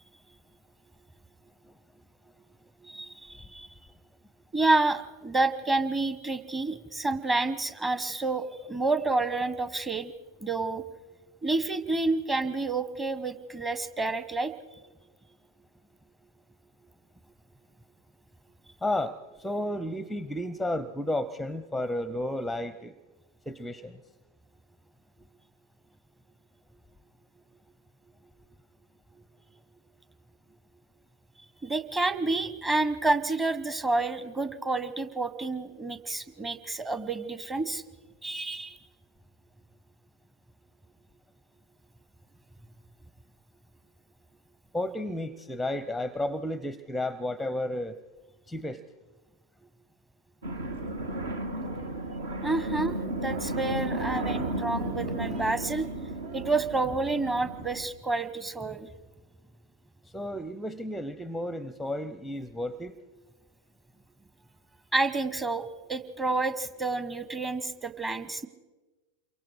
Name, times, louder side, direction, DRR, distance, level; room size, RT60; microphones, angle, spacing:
voice 1, 1.6-2.0 2.8-3.2 18.8-22.9 23.5-24.0 29.2-29.3 44.7-48.0 48.5-48.8 60.1-62.9, left 1 dB, 5° left, 16 dB, 0.7 m, -33 dB
voice 2, 2.9-3.7 4.5-10.1 10.4-10.8 11.4-14.5 31.6-37.8 38.2-38.8 52.4-55.9 56.3-58.9 64.9-68.5, right 2 dB, 15° right, 11 dB, 1.2 m, -29 dB
sound 1, 50.4-57.8, right 1 dB, 65° right, 2.1 m, -33 dB
28.0 x 23.5 x 4.9 m, 1.2 s
figure-of-eight pair, 90°, 0 cm